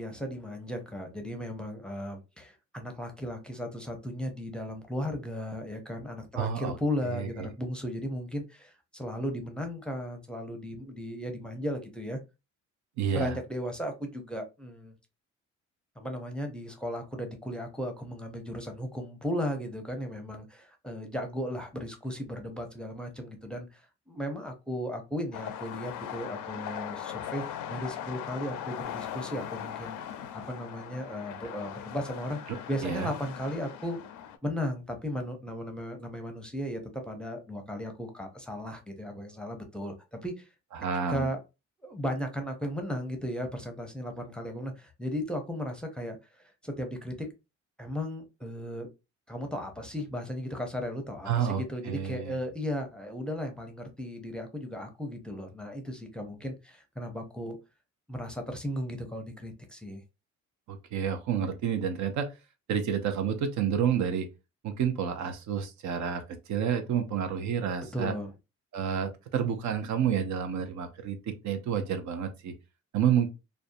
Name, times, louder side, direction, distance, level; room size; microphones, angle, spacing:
voice 1, 0.0-12.2 13.1-14.9 16.0-30.0 30.3-32.4 32.7-34.0 34.4-40.5 41.1-41.4 41.8-47.3 47.8-48.9 49.3-57.6 58.1-60.0 67.9-68.3, equal, 5° left, 0.6 m, -36 dB
voice 2, 6.3-6.7 7.1-7.5 13.0-13.4 32.8-33.1 40.7-41.3 51.3-52.4 60.7-62.3 62.7-64.3 64.6-66.2 66.5-68.1 68.7-72.5 72.9-73.3, right 8 dB, 70° right, 0.6 m, -29 dB
sound 1, 25.3-34.4, left 10 dB, 85° left, 0.5 m, -39 dB
2.5 x 2.1 x 2.5 m
cardioid pair, 90°, 30 cm